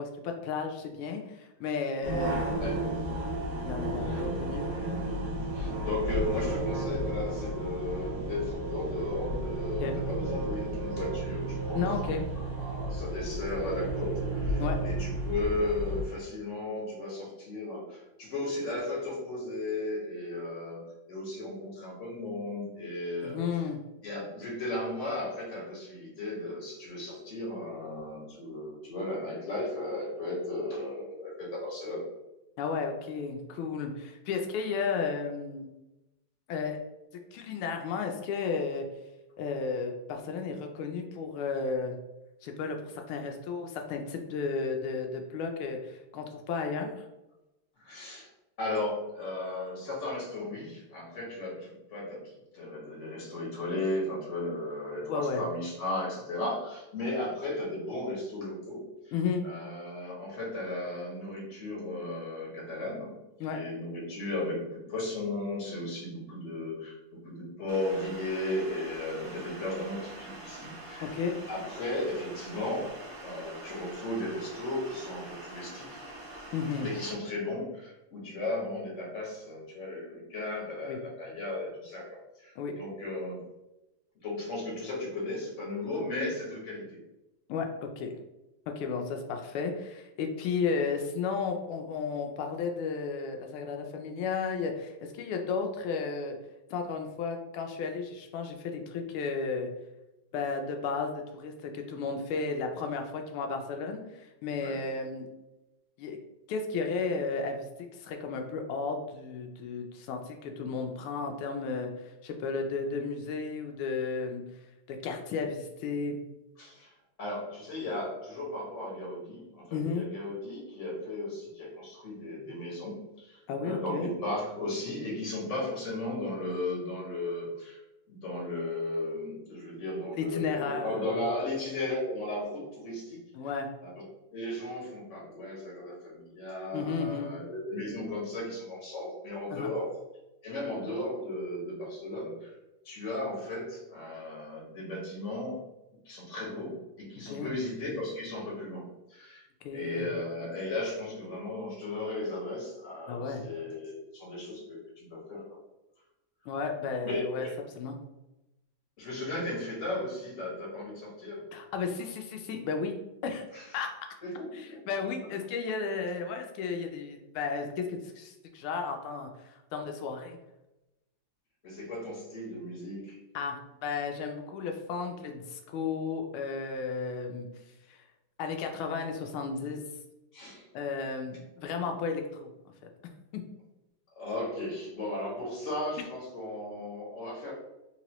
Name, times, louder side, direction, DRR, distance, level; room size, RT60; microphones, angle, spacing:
voice 1, 0.0-2.8 3.6-4.7 9.8-9.9 11.7-12.3 14.6-14.8 23.2-23.8 32.6-35.7 36.5-36.8 37.3-38.9 39.4-42.0 42.4-47.0 55.1-55.4 59.1-59.4 63.4-63.6 71.0-71.3 76.5-76.9 80.8-81.0 82.6-82.8 87.5-88.1 88.7-96.3 96.7-99.7 100.3-105.3 106.0-106.2 106.5-107.7 107.9-114.5 114.9-116.2 119.7-120.1 123.5-124.1 130.2-131.2 133.3-133.7 136.7-137.3 139.5-139.7 147.3-147.5 149.6-150.1 153.1-153.4 156.5-157.5 157.8-157.9 161.5-163.0 163.2-163.4 163.7-163.9 164.5-170.4 173.3-177.5 177.9-178.0 178.4-179.8 180.7-182.5, left 5 dB, 90° left, 4 dB, 1.5 m, -33 dB
sound 1, 2.0-16.0, right 1 dB, 60° right, 1.1 m, -33 dB
voice 2, 5.5-23.4 24.0-32.0 47.8-48.3 48.6-59.1 59.4-63.2 63.5-71.1 71.5-76.0 76.8-83.4 84.2-87.0 104.6-104.8 116.6-116.9 117.2-127.8 128.1-133.2 133.8-133.9 134.3-139.9 140.4-142.5 142.8-145.6 146.0-149.4 149.7-155.4 157.0-157.5 159.0-161.5 163.5-163.7 164.2-164.8 171.6-173.2 180.3-180.7 184.2-187.5, left 2 dB, 40° left, -4 dB, 1.5 m, -35 dB
sound 2, 67.7-77.1, right 1 dB, 40° right, 0.9 m, -45 dB
4.0 x 3.0 x 2.9 m, 0.96 s
omnidirectional pair, 2.3 m